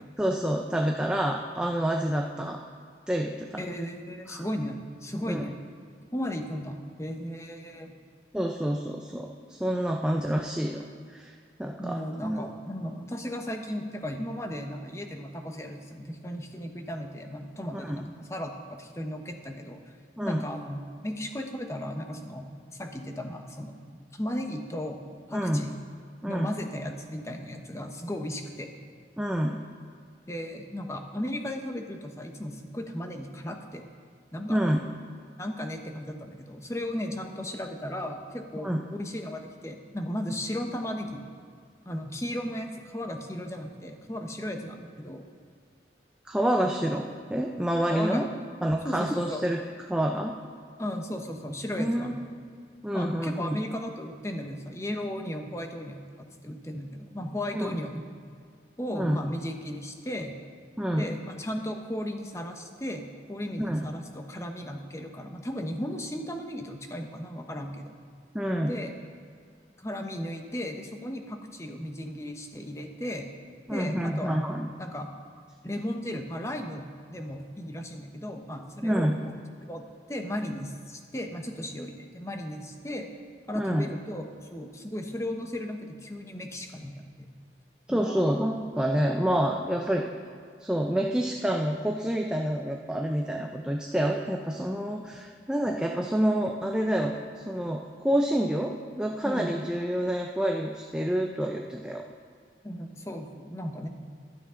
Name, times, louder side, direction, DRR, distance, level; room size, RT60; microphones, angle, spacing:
voice 1, 0.2-2.6 3.1-3.5 4.3-4.4 5.3-5.5 8.3-11.3 11.6-12.5 17.7-18.0 20.2-20.5 25.3-25.6 26.2-26.5 29.2-29.6 34.5-34.9 38.6-38.8 46.3-48.3 48.6-49.6 49.9-50.3 51.8-52.4 52.8-53.6 57.5-57.7 58.9-59.2 60.8-61.1 63.6-63.9 68.3-68.7 73.7-74.7 78.8-79.2 83.5-83.9 87.9-90.1 90.6-102.0, equal, 5° right, 1 dB, 0.5 m, -28 dB
voice 2, 3.6-5.5 6.1-8.0 11.8-19.8 20.3-22.4 22.7-23.8 24.1-25.0 25.3-25.7 26.2-28.7 30.3-33.8 34.3-34.6 35.4-41.2 41.8-45.3 47.9-48.3 48.8-49.4 50.8-52.2 52.9-58.0 58.8-60.3 61.0-67.9 68.6-68.9 69.8-73.3 73.7-74.4 74.8-75.1 75.6-79.3 79.6-79.8 80.1-83.1 83.5-84.2 84.5-87.3 87.9-88.2 99.2-99.6 102.6-103.9, left 1 dB, 15° left, 4 dB, 0.9 m, -35 dB
15.0 x 12.0 x 3.8 m, 2.2 s
head